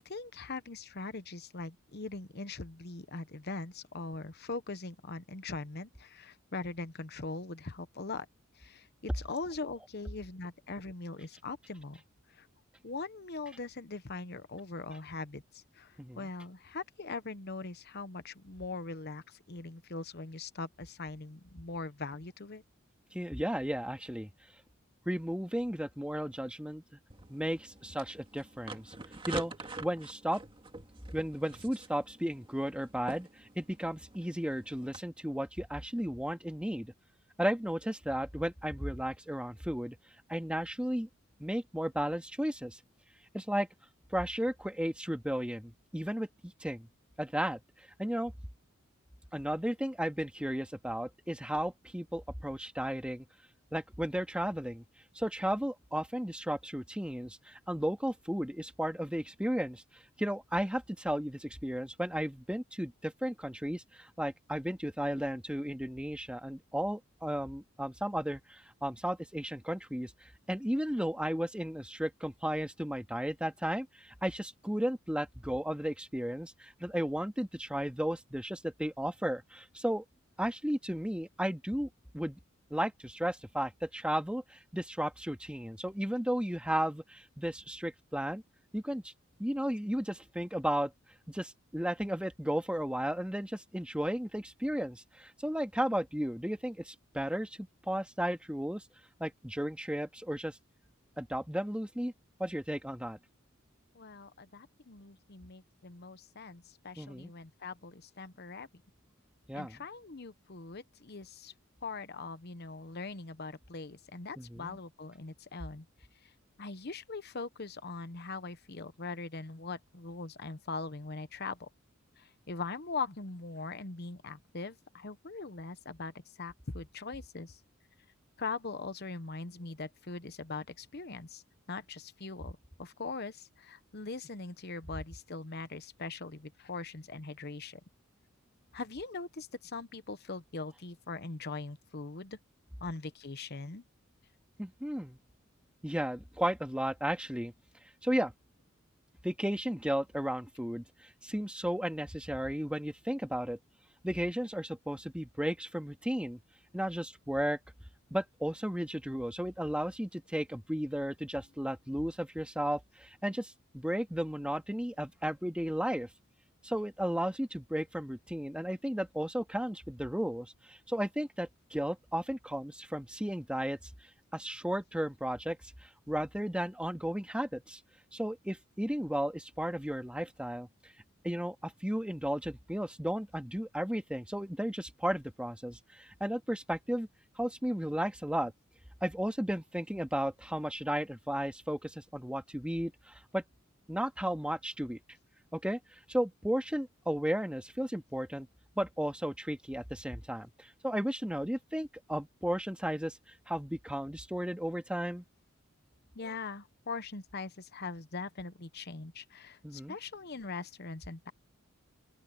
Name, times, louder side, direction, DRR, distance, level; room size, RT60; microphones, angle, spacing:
voice 1, 0.0-8.3 8.6-12.0 12.3-12.5 12.8-22.6 103.9-108.7 109.5-111.5 111.8-115.9 116.6-121.7 122.2-126.1 126.4-127.6 128.4-131.4 131.7-137.8 138.7-142.4 142.8-143.8 206.1-211.3, left 3 dB, 50° left, 1.0 m, -41 dB
voice 2, 16.0-16.3 23.1-24.3 25.1-26.8 27.3-29.0 29.3-29.5 29.8-30.4 31.1-33.3 33.6-36.9 37.4-40.0 40.3-41.1 41.4-42.8 43.3-43.7 44.1-46.9 47.2-47.6 48.0-48.3 49.3-53.3 53.7-54.9 55.1-59.8 60.2-80.0 80.4-81.9 82.1-82.4 82.7-88.4 88.7-89.1 89.4-90.9 91.3-98.8 99.2-100.6 101.2-102.1 102.4-103.2 107.0-107.3 109.5-109.8 114.4-114.8 144.6-145.2 145.8-147.5 148.0-148.3 149.2-153.6 154.0-156.4 156.7-157.6 158.1-166.1 166.6-173.8 174.3-175.6 175.8-177.8 178.1-180.7 181.2-187.1 187.4-188.5 189.0-193.4 193.9-195.0 195.5-195.8 196.1-198.5 198.8-203.2 203.5-205.2 209.6-209.9, equal, 5° right, 2.0 m, -34 dB
sound 1, 27.1-35.0, right 2 dB, 25° right, 2.1 m, -46 dB
open air
head